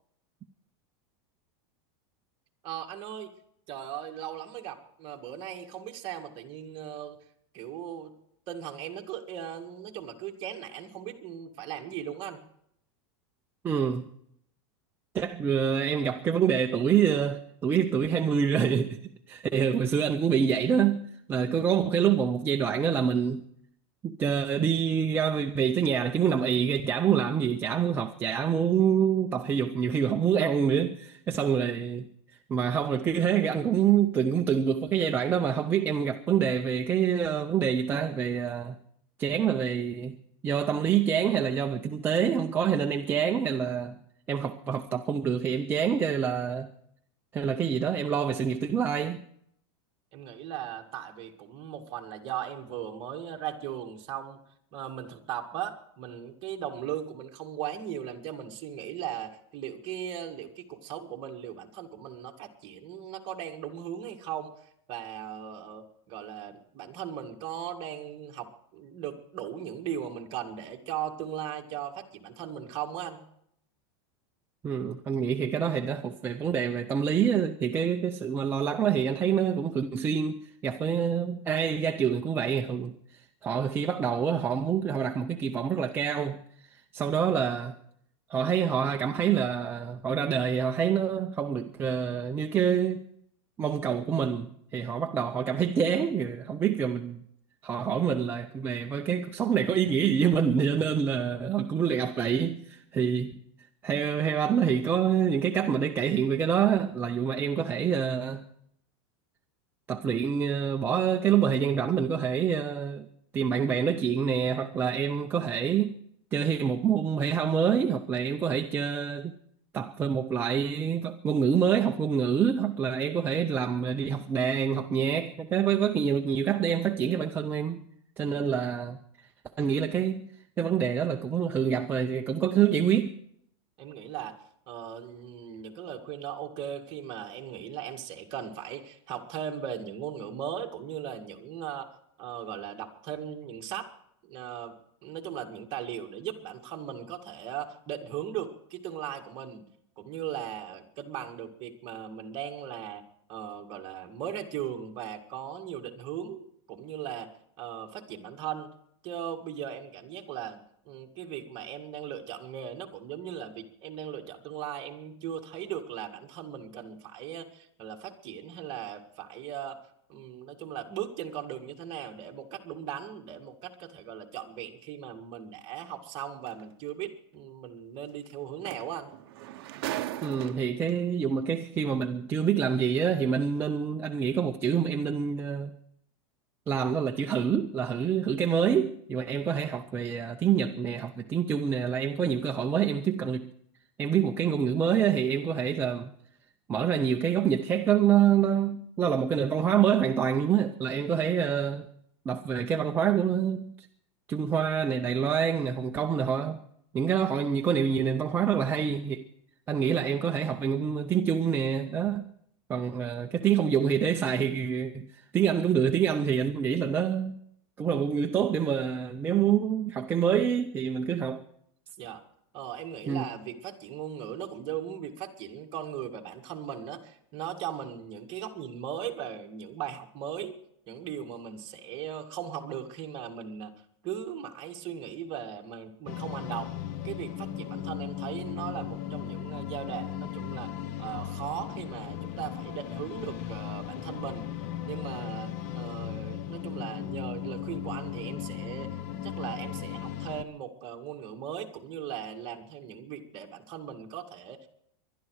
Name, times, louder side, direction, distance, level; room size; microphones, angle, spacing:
voice 1, 2.6-3.3 3.7-7.2 7.5-8.1 8.5-12.4 50.1-54.4 54.7-73.2 128.2-128.4 133.8-134.4 134.7-141.9 142.2-143.9 144.2-144.7 145.0-149.6 150.0-153.0 153.3-157.3 157.6-158.7 159.0-160.6 160.9-169.8 170.1-179.1 222.0-222.2 222.5-230.6 230.9-233.7 234.0-236.7 237.0-240.7 241.0-244.5 244.8-254.7, right 10 dB, 35° right, 1.8 m, -38 dB
voice 2, 13.6-14.1 15.1-19.0 19.3-23.5 24.0-32.1 32.5-38.8 39.2-40.2 40.4-44.0 44.3-46.7 47.3-49.2 74.6-80.4 80.6-86.4 86.9-87.8 88.3-93.0 93.6-97.2 97.6-103.3 103.8-108.4 109.9-113.0 113.3-116.0 116.3-119.3 119.7-127.8 128.2-129.0 129.6-130.3 130.6-133.2 180.2-185.7 186.7-193.5 194.0-196.1 196.7-201.9 202.3-203.9 204.3-206.6 206.9-209.2 209.7-212.3 212.7-215.1 215.3-217.4 217.8-221.4 223.1-223.2, right 8 dB, 15° right, 0.5 m, -26 dB
sound 1, 176.5-176.6 178.3-178.4 178.6-180.9 181.8-181.9, right 15 dB, 55° right, 0.7 m, -37 dB
sound 2, 236.1-250.4, left 11 dB, 40° left, 0.8 m, -37 dB
21.0 x 12.0 x 4.8 m
supercardioid pair, 165°, 15 cm